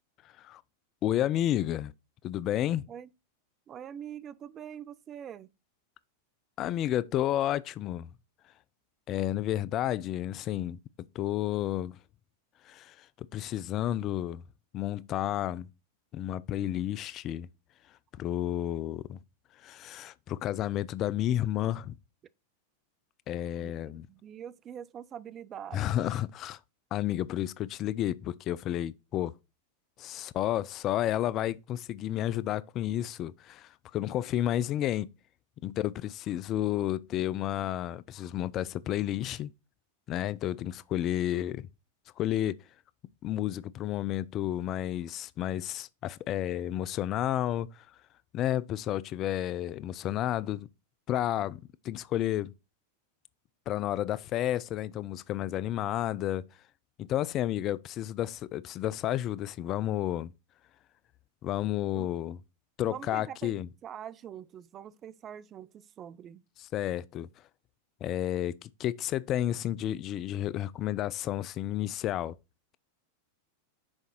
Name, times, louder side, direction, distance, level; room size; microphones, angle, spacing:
voice 1, 1.0-1.9 2.2-2.9 6.6-8.1 9.1-10.8 11.1-12.0 12.6-14.4 14.7-15.7 16.1-17.5 18.2-19.2 19.6-22.0 23.3-24.1 25.7-26.6 26.9-29.3 30.0-35.1 35.6-39.5 40.1-41.7 42.2-42.6 43.2-47.9 48.3-50.7 51.1-52.5 53.7-56.4 57.0-60.3 61.4-62.4 62.8-63.7 66.6-67.3 68.0-72.4, left 12 dB, 35° left, 0.3 m, -31 dB
voice 2, 3.7-5.5 23.6-25.9 61.9-62.1 62.9-63.5 63.8-66.4, right 9 dB, 30° right, 0.5 m, -44 dB
6.4 x 5.2 x 4.4 m
figure-of-eight pair, 90°, 0 cm